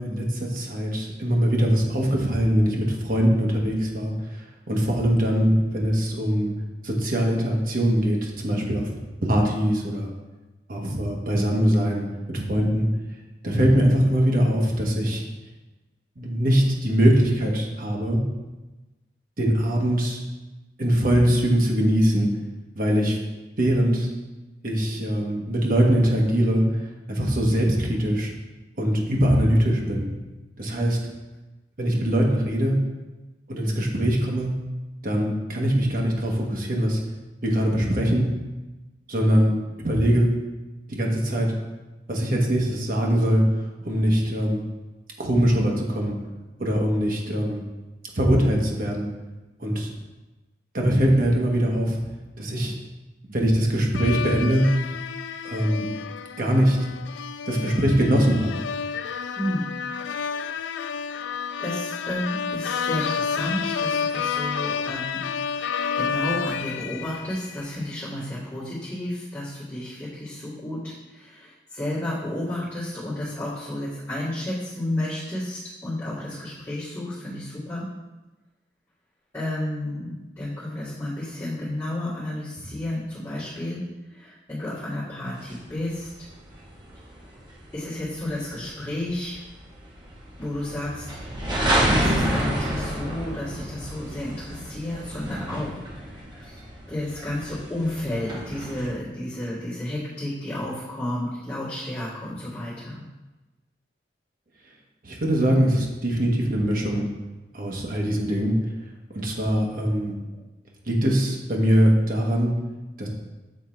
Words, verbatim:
In letzter Zeit immer mal wieder was aufgefallen, wenn ich mit Freunden unterwegs war und vor allem dann, wenn es um soziale Interaktionen geht, zum Beispiel auf Partys oder auf äh, Beisammensein mit Freunden. Da fällt mir einfach immer wieder auf, dass ich nicht die Möglichkeit habe, den Abend in vollen Zügen zu genießen, weil ich, während ich ähm, mit Leuten interagiere, einfach so selbstkritisch und überanalytisch bin. Das heißt, wenn ich mit Leuten rede und ins Gespräch komme, dann kann ich mich gar nicht darauf fokussieren, was wir gerade besprechen, sondern überlege die ganze Zeit, was ich als nächstes sagen soll, um nicht ähm, komisch rüberzukommen oder um nicht ähm, verurteilt zu werden. Und dabei fällt mir halt immer wieder auf, dass ich, wenn ich das Gespräch beende, ähm, gar nicht das Gespräch genossen habe. Hm. Das ähm, ist sehr interessant, dass du das so ähm, genau an dir beobachtest. Das finde ich schon mal sehr positiv, dass du dich wirklich so gut selber beobachtest und das auch so jetzt einschätzen möchtest und auch das Gespräch suchst, finde ich super. Ähm, dann können wir das mal ein bisschen genauer analysieren. Zum Beispiel, wenn du auf einer Party bist, ist es jetzt nur das Gespräch, wo du sagst, das ist eigentlich so, dass dich das so sehr interessiert, sondern auch das ganze Umfeld, diese, diese, diese Hektik, die aufkommt, die Lautstärke und so weiter. Ich würde sagen, es ist definitiv eine Mischung aus all diesen Dingen. Und zwar ähm, liegt es bei mir daran, dass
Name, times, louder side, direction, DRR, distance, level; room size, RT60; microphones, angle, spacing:
voice 1, 0.0-4.1 4.7-6.5 6.8-8.9 9.2-10.1 10.7-12.9 13.4-15.2 16.2-18.2 19.4-20.2 20.8-22.3 22.8-23.2 23.6-24.1 24.6-26.6 27.1-28.3 28.8-30.1 30.6-31.0 31.8-32.8 33.5-34.5 35.0-37.0 37.4-38.3 39.1-39.5 39.8-40.3 40.9-41.5 42.1-43.4 43.8-44.6 45.2-46.2 46.6-47.6 48.1-49.1 49.6-49.9 50.7-52.0 52.4-52.8 53.3-54.7 55.4-55.9 56.4-56.8 57.5-58.5 105.0-107.1 107.5-108.6 109.1-110.1 110.8-112.5 113.0-113.1, equal, 50° right, -1 dB, 1.2 m, -22 dB
sound 1, 53.9-67.6, left 6 dB, 80° left, 0.3 m, -30 dB
voice 2, 59.4-59.7 61.2-77.9 79.3-83.8 84.1-86.3 87.7-89.4 90.4-91.1 91.9-95.7 96.0-96.6 96.9-103.0 110.3-110.5, left 1 dB, 15° left, -14 dB, 1.9 m, -32 dB
sound 2, 85.5-98.9, right 1 dB, 25° right, 1.1 m, -29 dB
7.5 x 3.7 x 4.4 m, 1.1 s
head